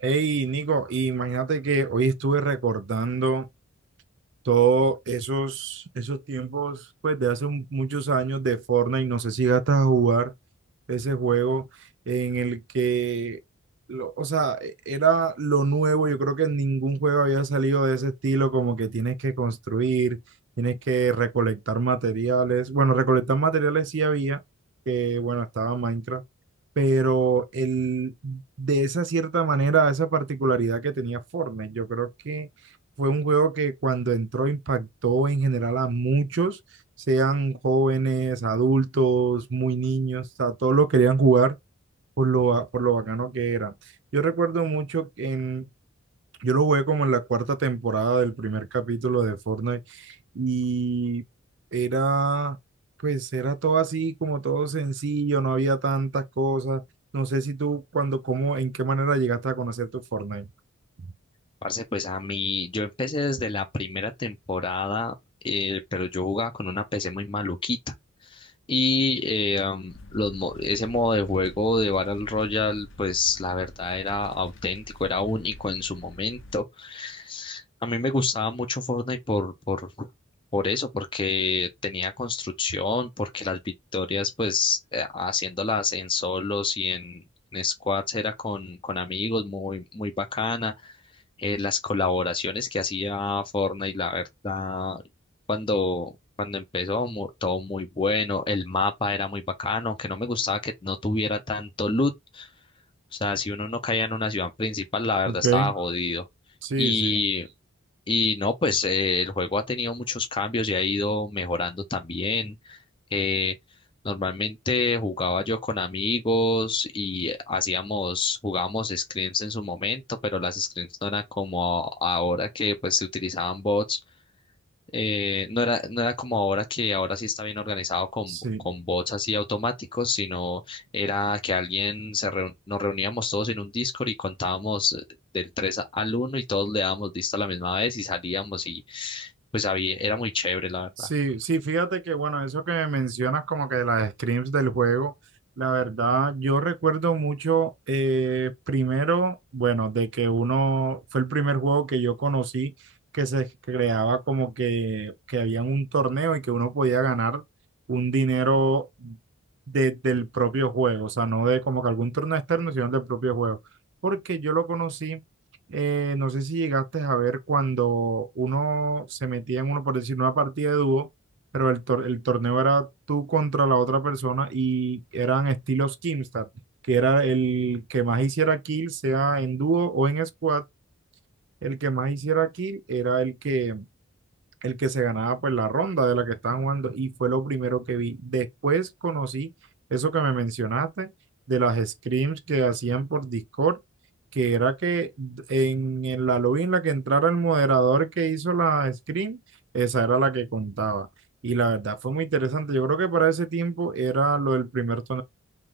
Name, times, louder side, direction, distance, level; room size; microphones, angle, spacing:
voice 1, 0.0-3.5 4.5-10.3 10.9-11.6 12.1-13.4 13.9-20.2 20.6-24.4 24.9-26.2 26.8-32.5 33.0-36.6 37.1-41.6 42.2-43.7 44.1-45.6 46.4-51.2 51.7-52.6 53.0-56.8 57.1-60.5 105.3-105.7 106.6-107.2 128.3-128.6 141.0-145.1 145.6-152.7 153.1-157.4 157.9-159.2 159.7-163.6 164.0-165.2 165.7-171.1 171.5-176.5 176.9-180.6 181.6-183.9 184.6-189.5 189.9-191.1 191.5-193.8 194.3-199.4 199.7-201.1 201.4-205.2, right 4 dB, 55° right, 0.5 m, -24 dB
voice 2, 61.6-65.1 65.4-67.9 68.3-80.1 80.5-87.2 87.5-90.9 91.4-95.0 95.5-96.1 96.4-102.5 103.1-106.2 106.8-107.5 108.1-112.8 113.1-113.5 114.0-124.0 124.9-128.4 128.6-135.0 135.3-141.1, left 3 dB, 25° left, 0.6 m, -27 dB
sound 1, 69.9-76.6, left 1 dB, 60° left, 0.7 m, -46 dB
3.2 x 3.0 x 3.7 m
head